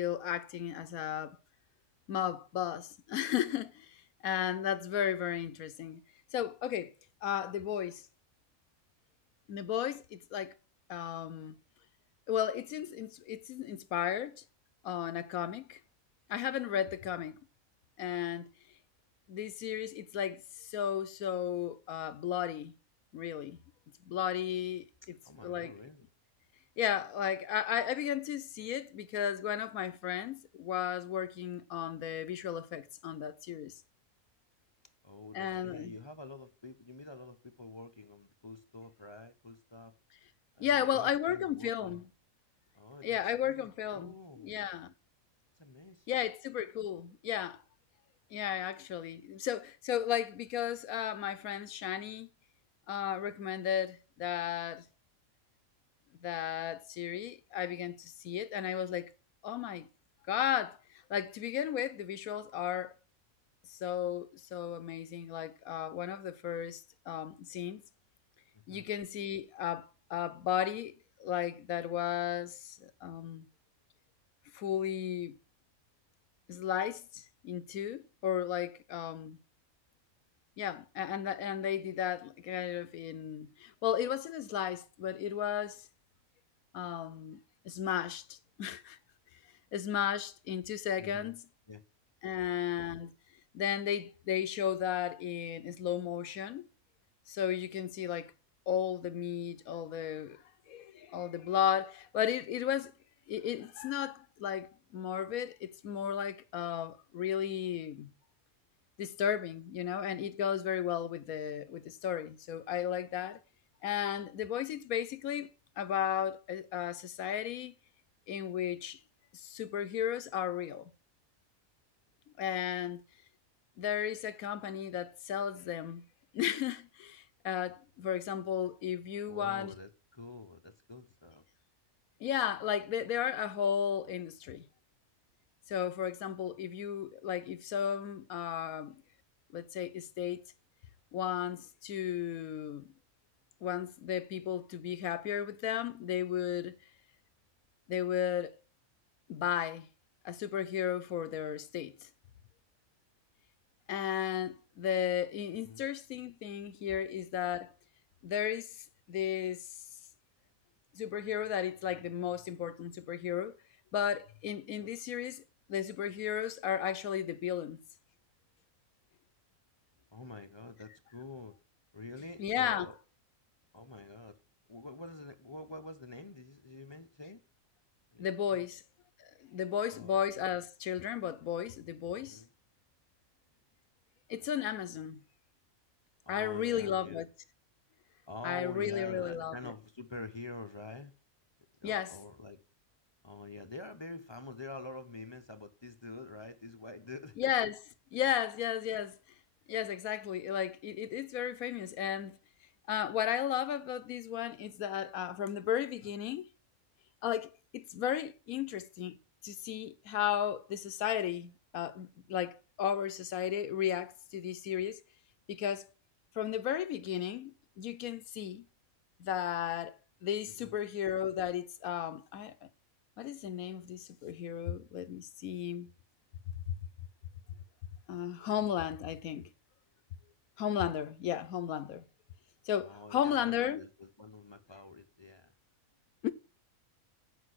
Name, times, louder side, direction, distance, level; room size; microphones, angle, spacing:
voice 1, 0.0-1.4 2.1-4.0 4.2-6.0 6.3-6.9 7.2-8.0 9.5-10.5 10.9-11.6 12.3-14.4 14.8-15.8 16.3-17.4 18.0-18.5 19.3-22.7 23.1-23.6 24.0-25.7 26.8-33.7 35.3-35.9 40.6-42.0 43.0-44.9 46.1-47.6 48.3-52.3 52.9-54.8 56.2-59.1 59.4-59.9 60.3-60.8 61.1-62.9 63.7-67.8 68.7-73.5 74.5-75.4 76.5-79.4 80.6-85.9 86.7-87.4 87.6-89.0 89.7-91.4 92.2-93.1 93.5-96.7 97.3-98.3 98.7-100.4 100.7-102.9 103.3-108.1 109.0-113.4 113.8-115.5 115.8-117.7 118.3-119.0 119.3-120.9 122.4-123.0 123.8-126.0 126.3-129.7 132.2-134.6 135.7-139.0 139.5-140.4 141.1-142.9 143.6-146.8 147.9-148.5 149.3-149.9 150.2-151.9 153.9-157.7 158.2-158.8 159.1-159.7 160.9-163.5 163.9-165.4 165.7-167.8 172.4-172.9 178.2-178.8 179.2-182.4 184.3-185.2 186.3-187.3 188.4-189.6 191.8-192.1 197.4-197.8 198.1-199.2 199.7-202.4 202.9-206.5 207.2-209.2 209.4-215.0 215.5-215.9 216.4-218.6 219.2-220.0 220.2-222.5 223.2-225.9 226.7-226.8 228.1-229.5 230.6-232.0 232.7-233.8 236.2-236.3, left 10 dB, 80° left, 1.2 m, -34 dB
voice 2, 25.2-26.1 35.0-39.9 40.6-42.0 42.7-43.7 43.9-44.5 45.6-46.1 68.5-68.9 91.0-91.3 91.7-91.8 129.3-131.4 155.6-155.8 170.1-171.5 171.9-173.0 173.7-174.4 174.7-177.4 178.1-178.7 179.9-180.2 182.3-182.5 184.4-184.5 186.2-187.3 188.3-191.1 191.8-192.6 193.2-197.5 220.4-220.8 232.8-235.5, left 3 dB, 25° left, 0.6 m, -47 dB
8.2 x 5.4 x 7.8 m
omnidirectional pair, 1.5 m